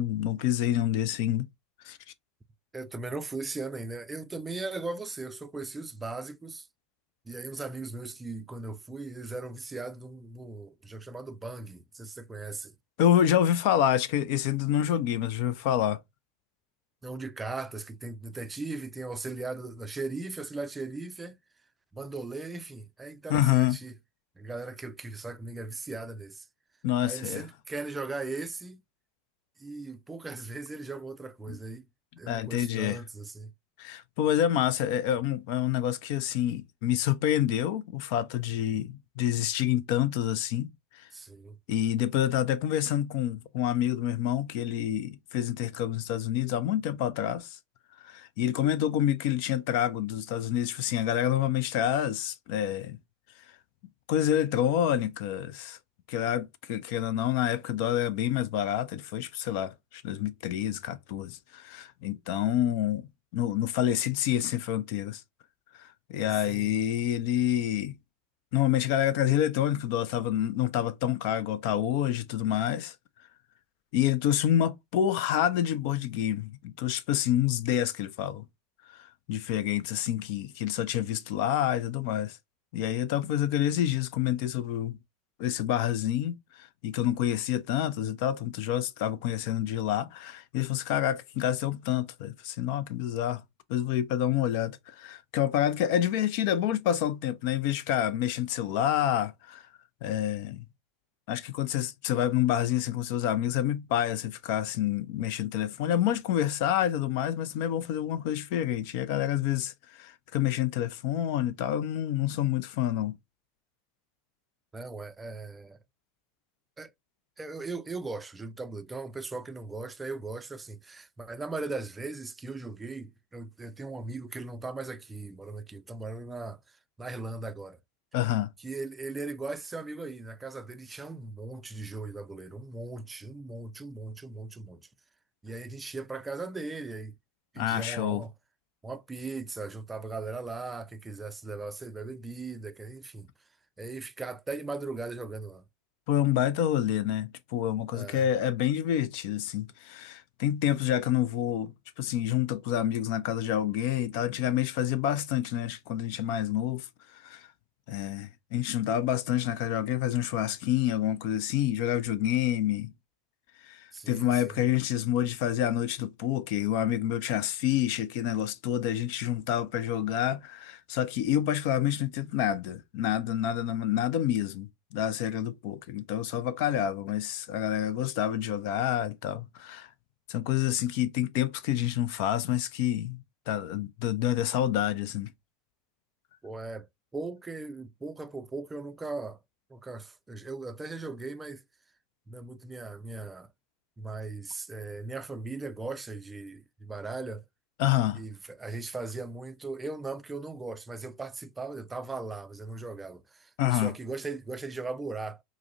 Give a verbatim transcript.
Não pisei em um desse ainda. Eu também não fui esse ano ainda. Eu também era igual a você, eu só conheci os básicos. E aí, uns amigos meus que, quando eu fui, eles eram viciados num, num jogo chamado Bang. Não sei se você conhece. Eu já ouvi falar, acho que esse ainda não joguei, mas já ouvi falar. É um de cartas, que tem detetive, tem auxiliar da da xerife, auxiliar de xerife, bandoleiro, enfim. É Aham. interessante. A galera que, que sabe comigo é viciada nesse. Aí Nossa, eles é. sempre querem jogar esse e poucas vezes eles jogam outra coisa. Aí eu Ah, não conheço entendi. tantos, assim. Pô, mas é massa. É, é um, é um negócio que, assim, me surpreendeu o fato de, de existirem tantos assim. Sim. E depois eu tava até conversando com, com um amigo do meu irmão, que ele fez intercâmbio nos Estados Unidos há muito tempo atrás. E ele comentou comigo que ele tinha trago dos Estados Unidos, tipo assim, a galera normalmente traz é, coisas eletrônicas, que lá, que, querendo ou não, na época o dólar era bem mais barato, ele foi, tipo, sei lá, acho que dois mil e treze, quatorze. Então, no, no falecido Ciência Sem Fronteiras. E Sim. aí ele. Normalmente a galera trazia eletrônico, o dólar tava, não tava tão caro igual tá hoje e tudo mais. E ele trouxe uma porrada de board game. Ele trouxe, tipo assim, uns dez que ele falou. Diferentes, assim, que, que ele só tinha visto lá e tudo mais. E aí eu tava conversando com ele esses dias, comentei sobre o- esse barrazinho, e que eu não conhecia tantos e tal, tantos jogos, tava conhecendo de lá. E ele falou assim, caraca, aqui em casa tem um tanto, velho. Eu falei assim, não, que bizarro. Depois eu vou ir pra dar uma olhada. Porque é uma parada que é divertida, é bom de passar o tempo, né? Em vez de ficar mexendo no celular. é, Acho que quando você, você vai num barzinho assim com seus amigos, é meio paia você ficar assim, mexendo no telefone. É bom de conversar e tudo mais, mas também é bom fazer alguma coisa diferente. E a galera às vezes fica mexendo no telefone e tal. Eu não, não sou muito fã, não. Não, é, é- é- eu, eu, eu gosto de jogo de tabuleiro. Então, o pessoal que não gosta, eu gosto assim. Mas na maioria das vezes que eu joguei, eu, eu tenho um amigo que ele não tá mais aqui, morando aqui, ele tá morando na, na Irlanda agora. Aham. Que ele, ele era igual esse seu amigo aí. Na casa dele tinha um monte de jogo de tabuleiro. Um monte, um monte, um monte, um monte, um monte. E aí a gente ia pra casa dele, aí Ah, pedia show. uma, uma pizza, juntava a galera lá, quem quisesse levar cerveja, bebida, que- enfim. Aí ficar até de madrugada jogando lá. Foi um baita rolê, né? Tipo, é uma coisa que É, é, é bem divertida, assim. Tem tempo já que eu não vou, tipo assim, junto com os amigos na casa de alguém e tal. Antigamente fazia bastante, né? Acho que quando a gente é mais novo. É, a gente juntava bastante na casa de alguém, fazia um churrasquinho, alguma coisa assim, jogava videogame. Teve sim, uma época que sim. a gente cismou de fazer a noite do poker. Um amigo meu tinha as fichas, aquele negócio todo, a gente juntava pra jogar. Só que eu, particularmente, não entendo nada. Nada, nada, nada mesmo da regra do poker. Então eu só avacalhava, mas a galera gostava de jogar e tal. São coisas assim que tem tempos que a gente não faz, mas que tá, deu deu até saudade, assim. Pô, é, poker, pouca por pouco eu nunca, nunca. Eu até já joguei, mas não é muito minha, minha, mas é, minha família gosta de, de baralho Aham, e a gente fazia muito. Eu não, porque eu não gosto, mas eu participava, eu tava lá, mas eu não jogava. O pessoal aham. que gosta, gosta de jogar buraco.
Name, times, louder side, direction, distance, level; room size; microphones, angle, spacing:
voice 1, 0.0-1.5 1.8-2.0 13.0-16.0 23.3-23.8 26.8-27.4 31.5-31.6 32.3-33.0 33.8-41.1 41.7-47.6 48.0-53.0 54.1-55.8 56.1-65.2 65.7-68.0 68.5-73.0 73.9-78.4 78.9-82.4 82.7-85.0 85.4-93.4 93.7-99.7 100.0-100.7 101.3-113.2 128.1-128.5 137.6-138.2 146.1-157.5 157.9-162.9 163.6-179.9 180.3-185.3 197.8-198.2 203.6-203.9, left 11 dB, 55° left, 0.4 m, -28 dB
voice 2, 2.7-6.7 7.3-12.7 17.0-21.4 21.9-23.9 24.4-26.5 27.0-28.8 29.6-31.8 32.2-33.5 41.1-41.6 66.3-66.7 114.7-115.8 116.8-116.9 117.4-127.8 128.6-134.8 135.4-137.1 137.5-138.3 138.8-143.3 143.8-145.6 147.9-148.3 163.9-164.7 186.4-186.9 187.1-189.4 189.7-191.6 192.3-193.5 194.0-197.4 198.1-205.4, right 3 dB, 15° right, 0.4 m, -38 dB
4.7 x 2.0 x 2.5 m
figure-of-eight pair, 80°, 0 cm